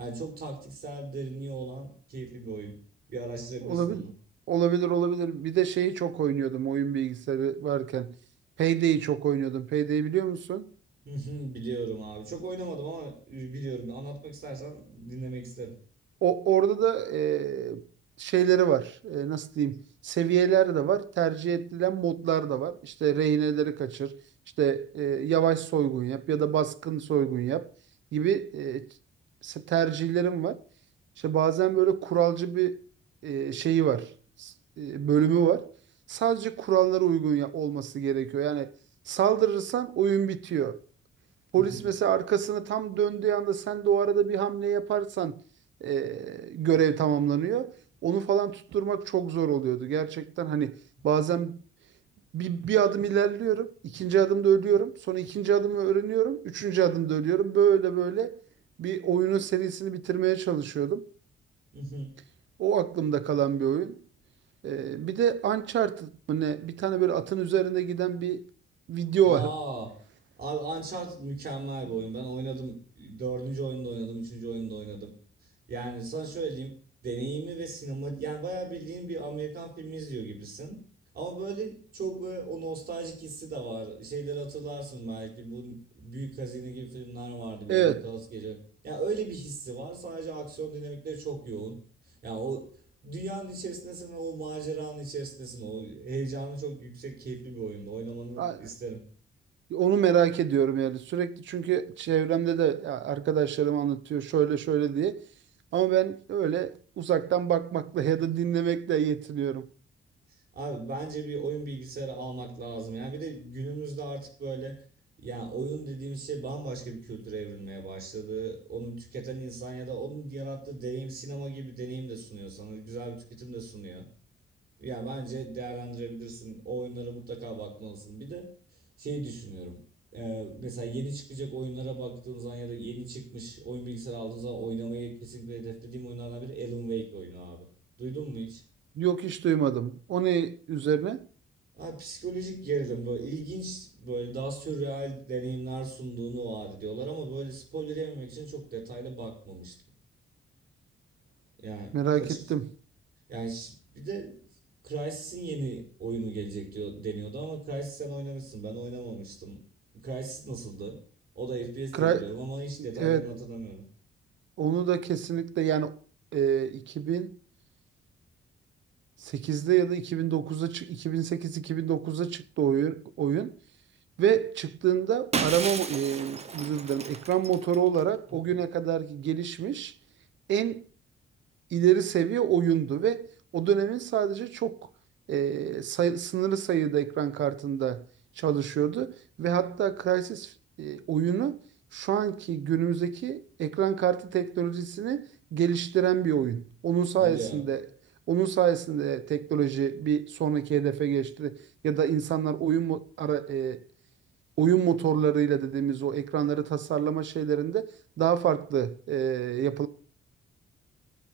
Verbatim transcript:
Yani çok taktiksel derinliği olan keyifli bir oyun. Bir araştırabilirsin Olabilir. onu. Olabilir olabilir. Bir de şeyi çok oynuyordum oyun bilgisayarı varken. Payday'i çok oynuyordum. Payday'i biliyor musun? Biliyorum abi. Çok oynamadım ama biliyorum. Anlatmak istersen dinlemek isterim. O orada da e, şeyleri var. E, nasıl diyeyim? Seviyeler de var. Tercih edilen modlar da var. İşte rehineleri kaçır. İşte e, yavaş soygun yap ya da baskın soygun yap gibi e, tercihlerim var. İşte bazen böyle kuralcı bir e, şeyi var. E, bölümü var. Sadece kurallara uygun ya- olması gerekiyor. Yani saldırırsan oyun bitiyor. Polis mesela arkasını tam döndüğü anda sen de o arada bir hamle yaparsan e, görev tamamlanıyor. Onu falan tutturmak çok zor oluyordu. Gerçekten hani bazen bir, bir adım ilerliyorum. İkinci adımda ölüyorum. Sonra ikinci adımı öğreniyorum. Üçüncü adımda ölüyorum. Böyle böyle bir oyunun serisini bitirmeye çalışıyordum. O aklımda kalan bir oyun. E, bir de Uncharted mı ne? Bir tane böyle atın üzerinde giden bir video var. Aa, abi Uncharted mükemmel bir oyun. Ben oynadım. Dördüncü oyunda oynadım. Üçüncü oyunda oynadım. Yani sana şöyle diyeyim. Deneyimli ve sinema... Yani bayağı bildiğin bir Amerikan filmi izliyor gibisin. Ama böyle çok böyle o nostaljik hissi de var. Şeyleri hatırlarsın belki. Bu Büyük Hazine gibi filmler vardı. Bir Evet. Nicolas Cage. Yani öyle bir hissi var. Sadece aksiyon dinamikleri çok yoğun. Yani o dünyanın içerisindesin ve o maceranın içerisindesin. O heyecanı çok yüksek, keyifli bir oyunda. Oynamanı A- isterim. Onu merak ediyorum yani sürekli çünkü çevremde de ya arkadaşlarım anlatıyor şöyle şöyle diye. Ama ben öyle uzaktan bakmakla ya da dinlemekle yetiniyorum. Abi bence bir oyun bilgisayarı almak lazım. Yani bir de günümüzde artık böyle yani oyun dediğimiz şey bambaşka bir kültüre evrilmeye başladı. Onu tüketen insan ya da onun yarattığı deneyim sinema gibi bir deneyim de sunuyor sana. Güzel bir tüketim de sunuyor. Yani bence değerlendirebilirsin. O oyunlara mutlaka bakmalısın. Bir de şey düşünüyorum. Ee, mesela yeni çıkacak oyunlara baktığım zaman ya da yeni çıkmış oyun bilgisayarı aldığım zaman oynamayı kesinlikle hedeflediğim oyunlardan biri Alan Wake oyunu abi. Duydun mu hiç? Yok hiç duymadım. O ne üzerine? Abi psikolojik gerilim böyle ilginç böyle daha sürreal deneyimler sunduğunu vaat ediyorlar ama böyle spoiler yememek için çok detaylı bakmamıştım. Yani Merak açık ettim. yani ş- bir de Crysis'in yeni oyunu gelecek diyor deniyordu ama Crysis sen oynamışsın ben oynamamıştım. Crysis nasıldı? O da F P S diye Cry- biliyorum ama hiç detaylarını evet hatırlamıyorum. onu da kesinlikle yani e, iki bin sekizde ya da iki bin dokuzda çık iki bin sekiz-iki bin dokuzda çıktı oyun, oyun ve çıktığında arama mo- e, özür dilerim ekran motoru olarak o güne kadarki gelişmiş en ileri seviye oyundu ve o dönemin sadece çok e, say- sınırlı sayıda ekran kartında çalışıyordu ve hatta Crysis e, oyunu şu anki günümüzdeki ekran kartı teknolojisini geliştiren bir oyun. Onun Hadi ya. sayesinde onun sayesinde teknoloji bir sonraki hedefe geçti ya da insanlar oyun mo- ara, e, oyun motorlarıyla dediğimiz o ekranları tasarlama şeylerinde daha farklı e, yapı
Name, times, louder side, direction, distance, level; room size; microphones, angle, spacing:
voice 1, 0.0-2.8 3.1-4.1 11.0-15.7 41.5-41.9 61.7-62.1 69.2-69.9 70.4-75.1 75.7-76.7 77.0-80.8 81.1-88.6 88.8-91.8 92.2-92.8 93.0-99.0 110.3-114.8 115.2-124.1 124.8-128.5 129.0-129.8 130.1-137.7 138.0-138.6 141.7-149.7 151.6-152.4 153.3-154.4 154.8-159.6 159.9-161.0 161.3-163.8 178.5-178.6 197.2-197.7, right 3 dB, 55° right, 5.0 m, -36 dB
voice 2, 3.6-4.0 4.5-8.1 8.6-10.7 16.2-17.9 18.2-24.2 24.6-27.7 28.1-28.9 29.4-30.6 31.2-32.8 33.2-34.1 34.4-35.7 36.1-38.7 39.1-40.8 41.5-45.4 45.8-47.7 48.0-50.8 51.0-51.6 52.3-58.4 58.8-61.1 62.6-64.0 64.6-68.4 68.9-69.5 78.1-78.2 87.7-88.1 98.4-98.6 99.7-105.2 105.7-109.7 139.0-141.3 151.9-152.7 161.9-162.3 163.0-163.3 164.6-166.0 166.3-167.4 169.2-173.5 174.2-179.9 180.5-180.9 181.7-184.8 185.3-188.0 188.4-190.5 190.8-191.6 191.9-197.8 198.3-201.6 201.8-203.8 204.6-209.9, right 10 dB, 80° right, 1.0 m, -26 dB
Shatter, 175.3-178.0, right 5 dB, 35° right, 1.1 m, -33 dB
16.5 x 8.0 x 5.7 m
cardioid pair, 140°, 19 cm